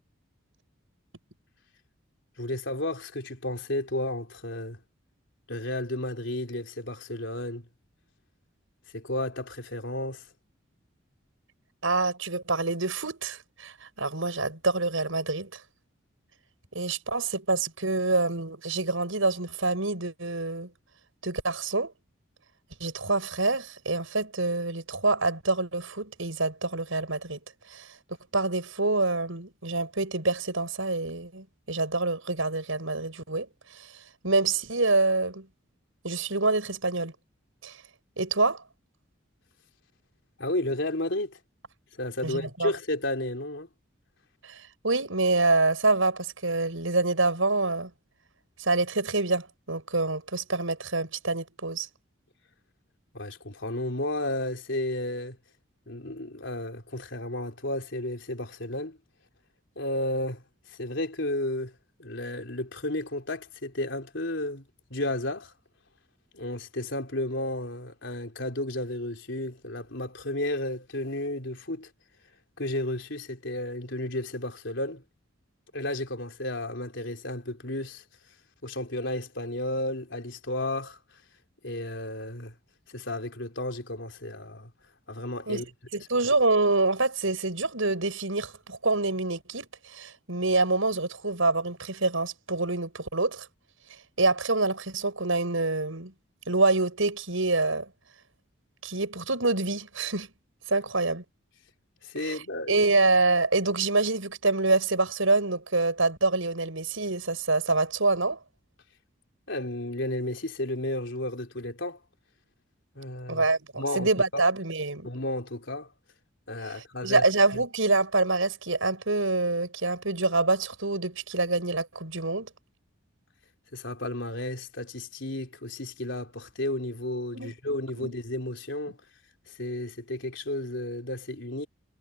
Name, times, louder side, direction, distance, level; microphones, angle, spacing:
voice 1, 2.4-4.8 5.5-7.7 8.9-10.3 40.4-41.4 42.0-43.7 53.1-55.4 55.9-59.0 59.8-60.4 60.7-64.6 64.9-65.5 66.3-71.9 72.6-75.0 75.7-78.0 78.6-81.0 81.6-82.5 82.9-84.7 85.1-85.7 102.0-102.8 109.5-112.0 113.0-113.4 113.8-114.4 115.0-115.9 116.5-117.2 117.5-117.6 123.7-129.0 129.5-131.7, left 1 dB, 65° left, 3.9 m, -32 dB
voice 2, 11.8-15.6 16.7-20.7 21.2-21.9 22.8-27.4 27.7-28.0 28.3-33.9 34.2-35.5 36.0-37.1 37.6-37.8 38.2-38.6 42.2-42.7 44.4-47.9 48.6-51.9 85.5-85.6 85.9-93.5 94.2-96.1 96.5-97.9 98.8-100.3 100.7-101.2 102.2-102.4 102.7-108.4 113.3-115.1 116.7-122.5 127.3-127.5 128.0-128.1, right 3 dB, 80° right, 6.0 m, -26 dB
head